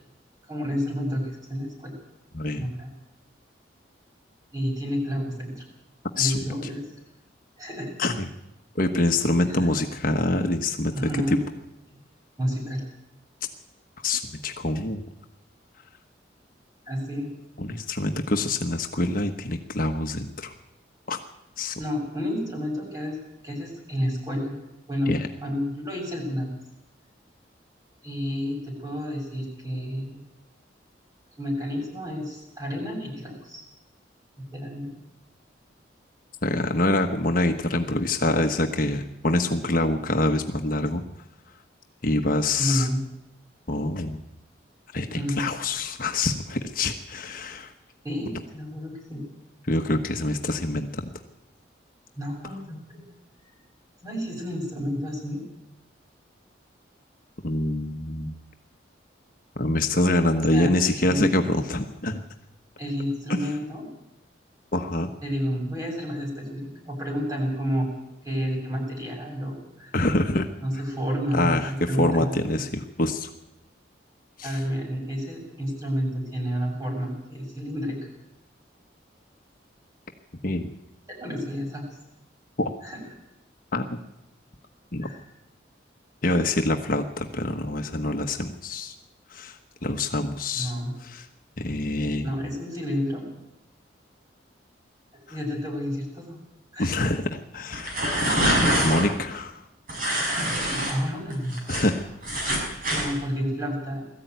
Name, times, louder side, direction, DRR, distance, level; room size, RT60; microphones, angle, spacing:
voice 1, 0.4-1.9 2.6-2.9 4.5-5.6 6.2-6.8 7.6-7.9 9.5-9.7 10.9-11.4 11.9-12.0 12.4-12.8 16.9-17.3 21.8-23.2 23.4-24.6 24.9-25.1 25.4-26.6 28.0-30.2 31.4-33.6 34.4-34.9 42.6-43.0 45.0-45.5 48.0-49.2 52.2-53.0 54.0-55.4 60.3-60.7 61.0-61.6 62.8-63.8 65.2-67.9 68.2-70.0 70.6-72.3 74.4-78.0 81.1-81.9 82.8-83.0 85.0-85.2 90.6-90.9 92.2-93.2 95.1-96.4 96.7-97.0 100.7-101.6 102.9-104.0, equal, 20° right, -1 dB, 7.3 m, -30 dB
voice 2, 2.3-2.7 6.2-6.4 8.0-8.3 8.8-11.4 14.0-15.0 17.6-20.5 21.1-21.2 21.6-21.7 25.1-25.3 36.4-41.0 42.0-42.9 43.7-44.2 44.9-47.7 49.7-51.1 57.4-58.4 59.6-62.2 63.3-63.4 64.7-65.1 69.9-70.5 71.3-73.3 74.4-74.5 80.4-80.7 82.6-82.7 83.7-84.0 84.9-85.1 86.2-88.9 89.3-90.7 91.0-91.3 91.6-92.3 96.8-97.2 97.5-98.0 98.6-99.6 101.7-102.0, left 2 dB, 50° left, 4 dB, 1.2 m, -25 dB
sound 1, 97.7-99.1 99.9-100.9 101.3-103.1, equal, 45° right, 6.1 m, -25 dB
20.5 x 14.5 x 9.4 m, 0.88 s
head